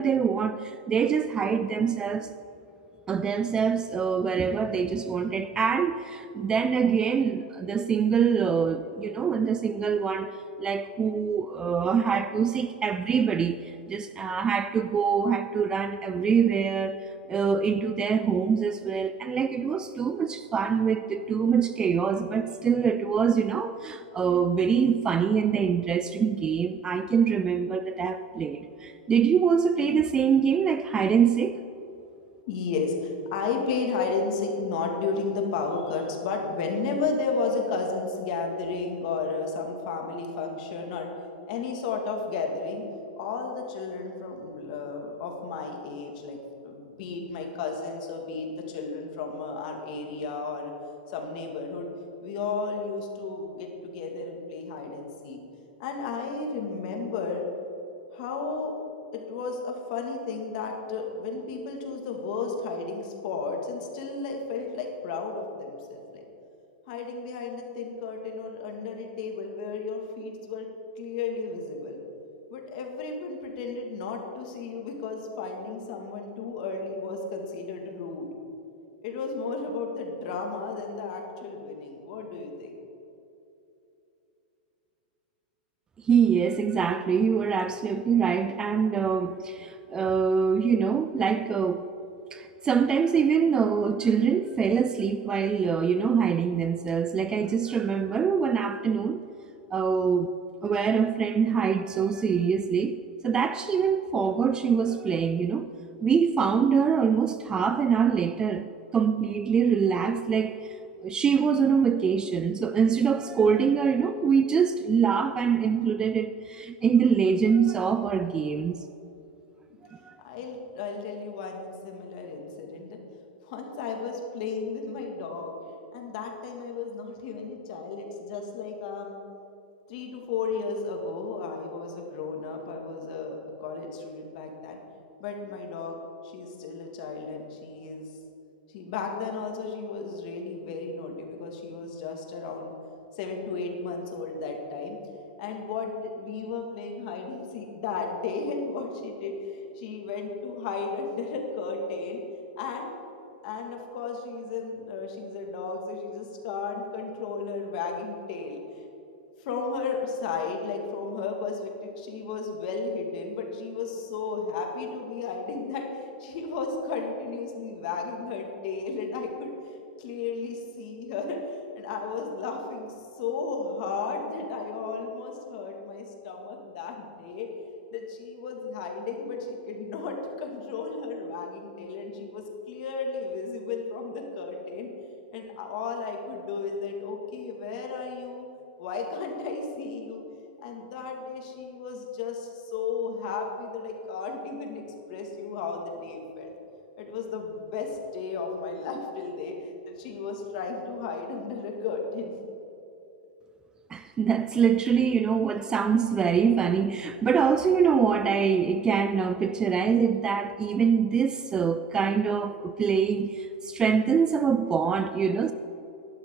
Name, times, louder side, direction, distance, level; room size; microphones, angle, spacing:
voice 1, 0.0-2.3 3.1-17.0 17.3-31.6 86.0-91.9 92.3-99.2 99.7-100.3 100.6-103.0 103.2-105.7 106.0-108.6 108.9-110.8 111.0-118.9 120.0-120.1 203.9-215.5, right 6 dB, 15° right, 0.3 m, -24 dB
voice 2, 32.5-41.1 41.5-42.8 43.2-46.4 46.6-50.7 51.1-51.9 52.2-55.4 55.8-57.4 58.1-58.8 59.1-66.2 66.9-70.7 71.0-72.0 72.5-78.3 79.0-82.7 120.2-123.0 123.4-125.5 125.9-129.2 129.9-134.8 135.2-136.0 136.2-138.1 138.7-142.7 143.1-145.0 145.4-152.2 152.6-152.9 153.4-158.6 159.4-169.5 170.0-177.5 177.9-184.9 185.3-188.5 188.8-190.2 190.6-196.5 197.0-202.4, left 4 dB, 50° left, 2.2 m, -33 dB
13.5 x 11.5 x 3.8 m
supercardioid pair, 150°, 6 cm